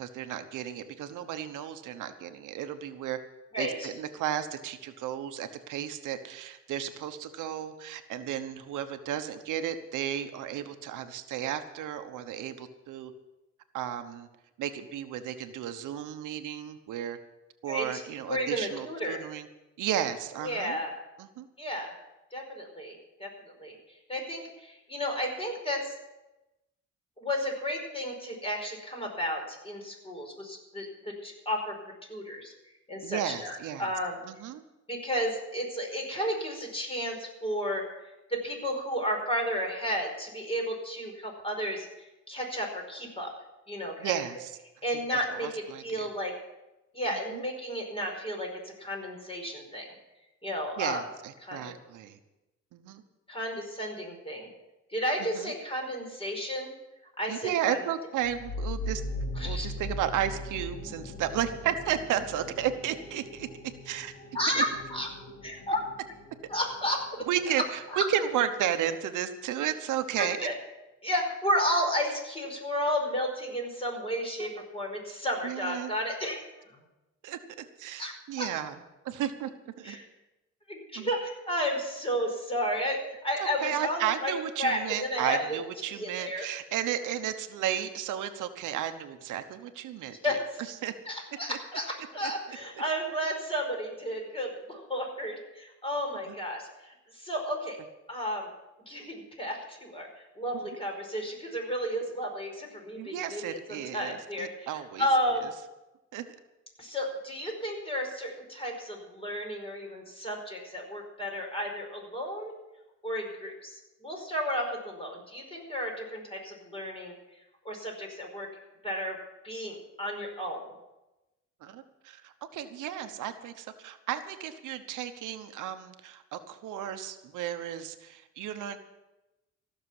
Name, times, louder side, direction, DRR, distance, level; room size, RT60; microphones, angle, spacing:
voice 1, 0.0-3.2 3.6-13.1 13.7-14.3 14.6-17.2 17.6-19.5 19.8-20.8 21.2-21.5 33.0-33.9 34.2-34.6 44.0-44.5 45.1-46.1 47.1-47.4 50.8-52.2 52.7-53.0 55.3-55.5 57.3-59.0 59.4-63.5 63.8-64.1 64.5-64.6 67.3-70.5 74.4-74.5 75.4-75.9 77.2-78.8 79.0-80.0 80.9-81.1 83.4-90.4 90.8-90.9 91.5-91.6 92.2-92.3 100.5-100.6 102.9-105.1 106.1-106.3 121.6-128.8, right 10 dB, 85° right, 8 dB, 1.1 m, -33 dB
voice 2, 3.5-3.9 17.7-18.0 18.3-19.2 20.4-20.9 21.6-21.9 22.3-23.8 24.1-25.9 27.2-31.8 32.1-32.5 32.9-34.2 34.9-37.8 38.3-43.3 43.7-44.2 44.8-46.3 46.9-49.8 50.4-51.0 51.4-51.7 53.3-54.5 54.9-56.7 57.2-57.8 59.4-59.7 64.3-65.1 65.4-65.8 66.5-67.3 67.9-68.0 70.2-70.5 71.0-76.4 78.0-78.5 79.8-80.0 80.7-84.3 84.6-85.6 85.9-86.4 90.1-90.6 91.0-97.8 98.1-98.5 98.9-104.7 105.0-105.5 106.8-112.5 113.0-118.5 118.8-119.2 119.4-120.6, equal, 20° left, 1 dB, 5.0 m, -32 dB
sound 1, 58.2-67.5, left 1 dB, 55° left, 3.4 m, -39 dB
15.5 x 6.7 x 9.7 m, 1.0 s
cardioid pair, 90°, 30 cm